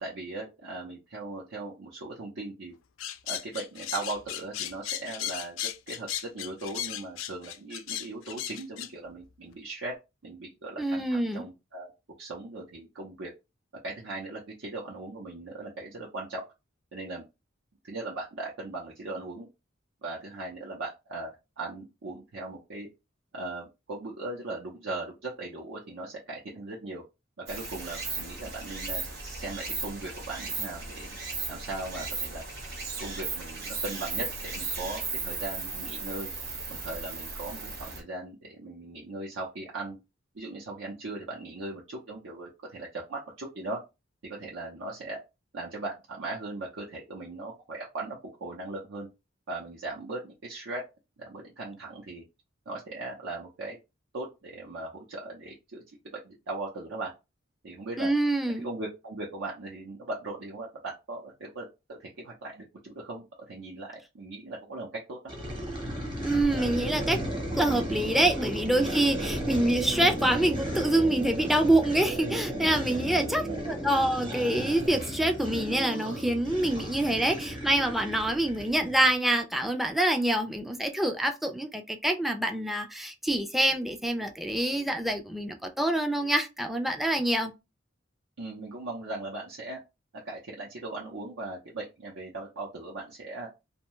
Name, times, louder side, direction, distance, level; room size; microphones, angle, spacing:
voice 1, 0.0-2.7 3.3-9.9 10.2-11.9 12.2-13.3 13.8-16.4 16.9-17.2 17.8-19.5 20.0-22.9 23.3-27.0 27.4-31.2 31.5-32.4 33.0-36.3 36.7-40.0 40.3-43.8 44.2-45.2 45.5-49.1 49.5-50.8 51.2-52.2 52.7-53.8 54.1-55.8 56.2-57.1 57.6-58.1 58.6-65.2 73.0-73.6 88.4-89.8 90.2-93.5, right 2 dB, 75° right, 0.7 m, -38 dB
sound 1, 3.0-8.9, left 11 dB, 85° left, 0.3 m, -35 dB
voice 2, 10.8-11.4 58.0-58.7 66.2-67.2 67.5-87.5, right 1 dB, ahead, 0.3 m, -26 dB
Stream, 27.5-38.0, right 4 dB, 55° right, 0.9 m, -36 dB
sound 2, 65.3-79.2, right 1 dB, 25° right, 1.0 m, -34 dB
2.7 x 2.2 x 3.0 m
head